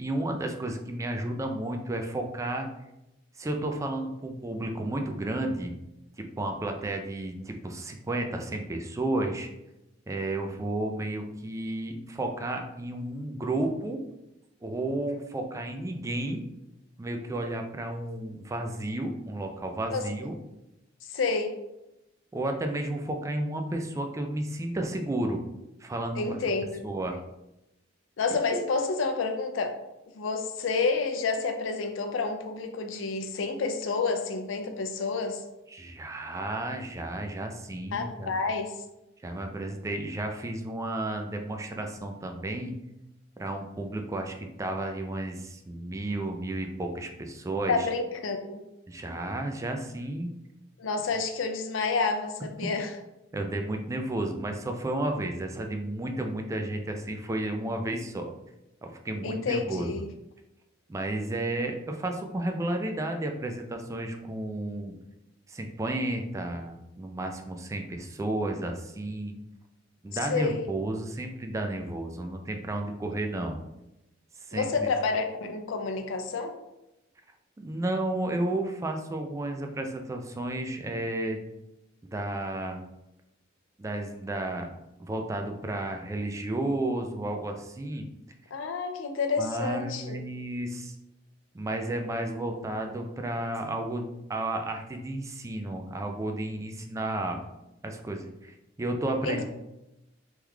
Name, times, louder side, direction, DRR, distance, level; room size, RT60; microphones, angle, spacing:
voice 1, 0.0-2.7 3.4-5.7 6.2-9.5 10.1-14.0 14.6-16.4 17.0-20.4 22.3-25.4 25.8-26.4 26.8-27.2 28.5-28.6 35.7-38.4 39.2-42.7 43.4-47.9 48.9-50.3 53.3-58.3 58.8-60.0 60.9-65.0 65.5-69.3 70.0-73.6 74.5-74.7 77.6-81.4 82.1-82.8 83.8-84.7 85.0-88.0 89.4-90.9 91.5-97.4 97.8-99.4, right 1 dB, 15° right, 4 dB, 0.3 m, -32 dB
voice 2, 21.1-21.5 26.2-26.9 28.2-29.7 30.2-35.4 37.9-38.7 47.7-48.6 50.8-52.9 59.2-60.1 70.1-70.7 74.5-76.5 88.5-90.2 99.2-99.4, left 4 dB, 80° left, 5 dB, 0.4 m, -29 dB
3.5 x 3.0 x 2.3 m, 0.92 s
head